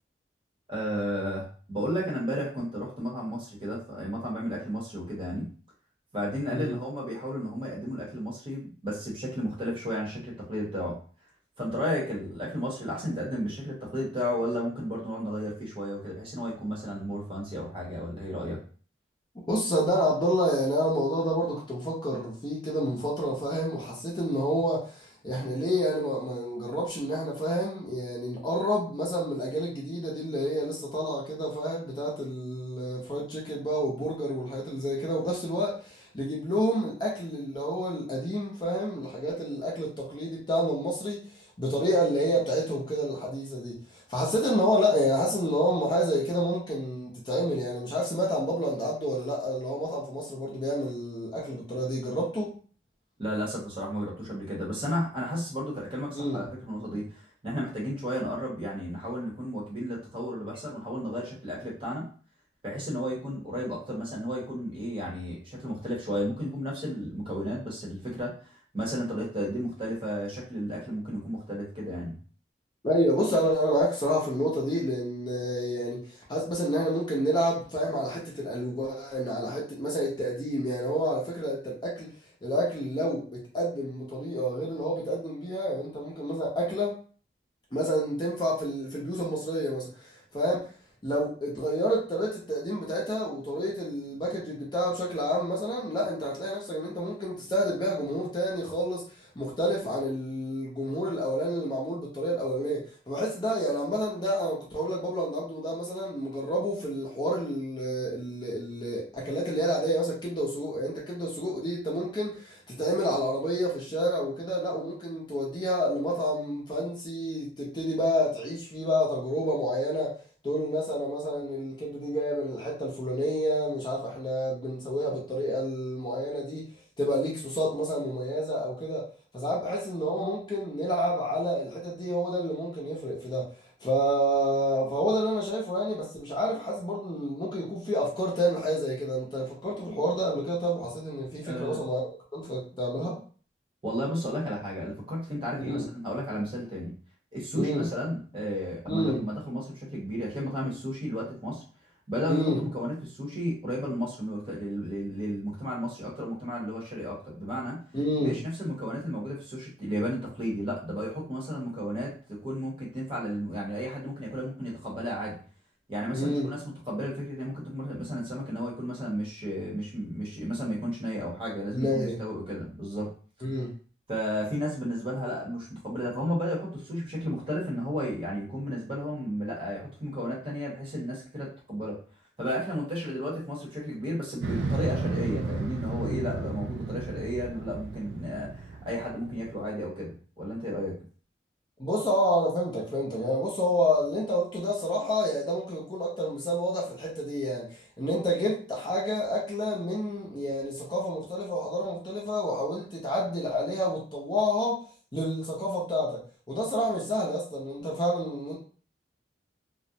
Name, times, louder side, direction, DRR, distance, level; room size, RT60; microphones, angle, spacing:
voice 1, 0.7-5.5 6.1-10.9 11.6-18.6 53.2-62.1 62.6-68.3 68.7-72.2 141.5-141.8 143.8-146.9 147.3-151.6 152.1-157.8 158.2-165.4 165.9-173.1 174.1-182.0 182.4-191.0, equal, 30° right, -4 dB, 0.8 m, -33 dB
voice 2, 19.5-41.2 41.6-52.5 56.1-56.4 72.8-76.0 76.3-82.1 82.4-83.2 83.5-86.9 87.7-90.6 91.0-99.0 99.4-102.8 103.1-120.1 120.4-126.6 127.0-129.0 129.3-133.4 133.8-142.0 142.3-143.2 145.7-145.8 147.5-147.9 148.9-149.2 152.3-152.6 157.9-158.4 166.1-166.5 171.7-172.2 173.4-173.7 191.8-204.8 205.1-206.2 206.5-208.5, equal, 25° left, -4 dB, 0.6 m, -29 dB
Motorcycle, 184.4-189.6, right 3 dB, 75° right, 0.3 m, -33 dB
2.4 x 2.0 x 2.7 m, 0.41 s
head